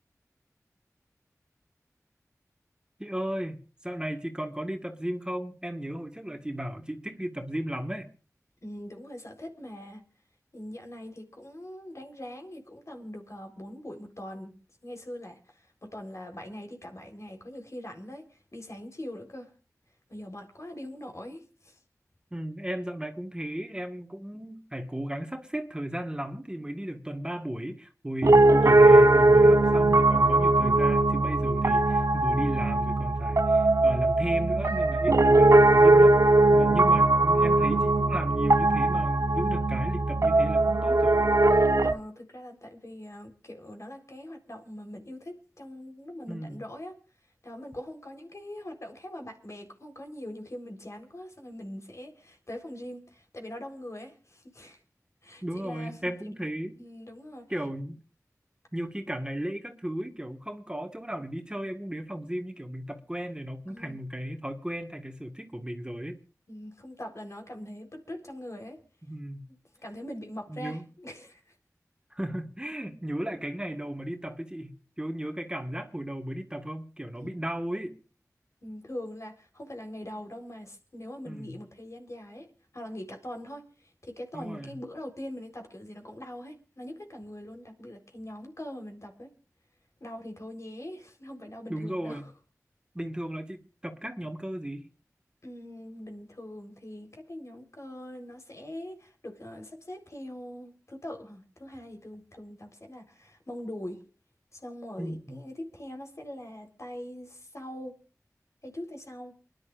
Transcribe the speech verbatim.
Chị ơi, dạo này chị còn có đi tập gym không? Em nhớ hồi trước là chị bảo chị thích đi tập gym lắm ấy. Ừ, đúng rồi, sở thích mà. Ừ, dạo này thì cũng ráng ráng thì cũng tầm được uh, bốn buổi một tuần. Ngày xưa là một tuần là bảy ngày, đi cả bảy ngày, có nhiều khi rảnh đấy, đi sáng chiều nữa cơ. Bây giờ bận quá đi không nổi. Ừ, em dạo này cũng thế, em cũng phải cố gắng sắp xếp thời gian lắm thì mới đi được tuần ba buổi. Hồi kỳ nghỉ hè thì mới học xong thì còn có nhiều thời gian, chứ bây giờ thì vừa đi làm rồi còn phải ờ, làm thêm nữa nên là ít thời gian để tập gym lắm. Mà- Nhưng mà em thấy chị cũng làm nhiều như thế mà giữ được cái lịch tập như thế là cũng tốt rồi. Ờ, thực ra là tại vì ờ, kiểu đó là cái hoạt động mà mình yêu thích trong lúc mà Ừ. mình rảnh rỗi á. Đó, mình cũng không có những cái hoạt động khác mà bạn bè cũng không có nhiều, nhiều khi mình chán quá xong rồi mình sẽ tới phòng gym, tại vì nó đông người ấy. Đúng Chị là rồi, em chị cũng thấy ừ, đúng rồi. kiểu nhiều khi cả ngày lễ các thứ ấy, kiểu không có chỗ nào để đi chơi em cũng đến phòng gym, như kiểu mình tập quen rồi nó cũng Ừ. thành một cái thói quen, thành cái sở thích của mình rồi ấy. Ừ, không tập là nó cảm thấy bứt rứt trong người ấy, Ừ. cảm thấy mình bị mập ra. nhớ nhớ lại cái ngày đầu mà đi tập với chị, nhớ nhớ cái cảm giác hồi đầu mới đi tập không, kiểu nó Ừ. bị đau ấy. Ừ, thường là không phải là ngày đầu đâu, mà nếu mà Ừ. mình nghỉ một thời gian dài ấy, hoặc là nghỉ cả tuần thôi, thì cái Đúng tuần rồi. cái bữa đầu tiên mình đi tập kiểu gì nó cũng đau hết, nó nhức hết cả người luôn, đặc biệt là cái nhóm cơ mà mình tập ấy. Đau thì thôi nhé, không phải đau bình Đúng thường đâu. rồi, bình thường là chị tập các nhóm cơ gì? Ừm, bình thường thì các cái nhóm cơ nó sẽ được ờ, sắp xếp theo thứ tự hả? Thứ hai thì thường thường tập sẽ là mông đùi, xong Ừ. rồi cái ngày tiếp theo nó sẽ là tay sau, tay trước tay sau,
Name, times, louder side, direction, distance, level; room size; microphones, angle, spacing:
voice 1, 3.0-8.2 22.3-36.2 36.5-41.4 46.3-46.6 55.4-56.7 57.5-58.0 58.7-66.2 69.0-69.5 70.5-70.8 72.1-78.0 81.3-81.6 84.3-84.8 91.7-92.3 92.9-94.9 105.0-105.4, right 1 dB, 15° right, 1.7 m, -35 dB
voice 2, 8.6-10.0 10.5-14.5 14.8-19.5 20.1-21.8 41.8-46.9 47.4-54.8 55.2-56.4 56.8-57.5 63.7-64.0 66.5-68.8 69.5-69.6 69.8-71.5 77.2-77.3 78.6-89.3 90.0-92.2 95.4-104.0 104.5-108.0 108.6-109.4, left 1 dB, 55° left, 4.1 m, -42 dB
Piano, 28.2-41.9, right 2 dB, 60° right, 1.0 m, -20 dB
29.0 x 11.0 x 2.6 m
wide cardioid pair, 55°, 6 cm